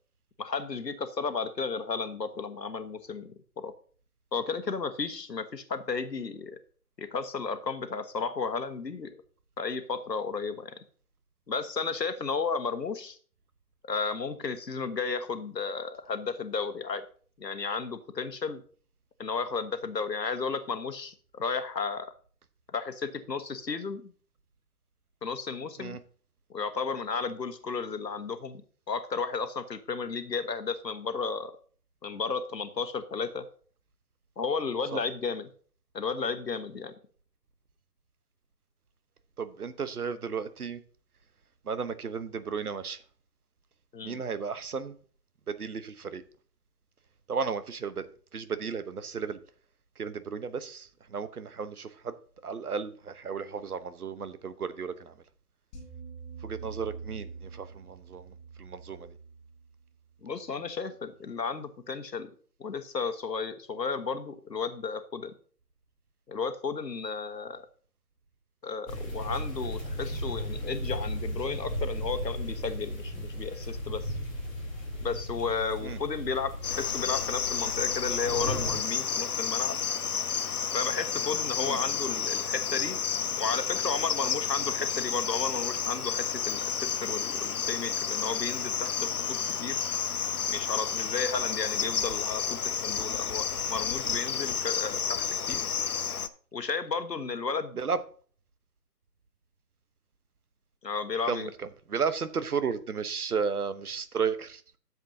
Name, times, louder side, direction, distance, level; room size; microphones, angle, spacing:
voice 1, 0.4-3.7 4.3-6.6 7.0-9.1 9.6-10.7 11.5-13.2 13.9-17.0 17.4-18.6 19.2-22.1 22.7-24.1 25.2-26.0 26.5-28.6 28.9-31.6 32.0-33.4 34.4-35.5 35.9-36.9 43.9-44.2 60.2-62.3 62.6-65.3 66.3-67.6 68.6-74.2 75.0-79.8 80.7-83.0 83.4-89.1 89.6-89.8 90.5-95.6 96.5-97.8 100.8-101.5, left 5 dB, 80° left, 1.5 m, -33 dB
voice 2, 39.4-40.8 41.6-43.0 44.0-45.0 45.5-46.2 47.3-48.1 48.3-49.4 50.0-52.1 52.4-55.1 56.4-59.2 75.8-76.0 81.6-81.8 97.8-98.0 101.2-104.6, right 6 dB, 65° right, 1.1 m, -34 dB
sound 1, 55.7-60.9, right 5 dB, 20° left, 2.8 m, -45 dB
sound 2, 68.9-78.8, equal, ahead, 1.1 m, -35 dB
Cricket, 76.6-96.3, left 7 dB, 60° left, 0.8 m, -31 dB
12.0 x 7.4 x 2.7 m
figure-of-eight pair, 155°, 49 cm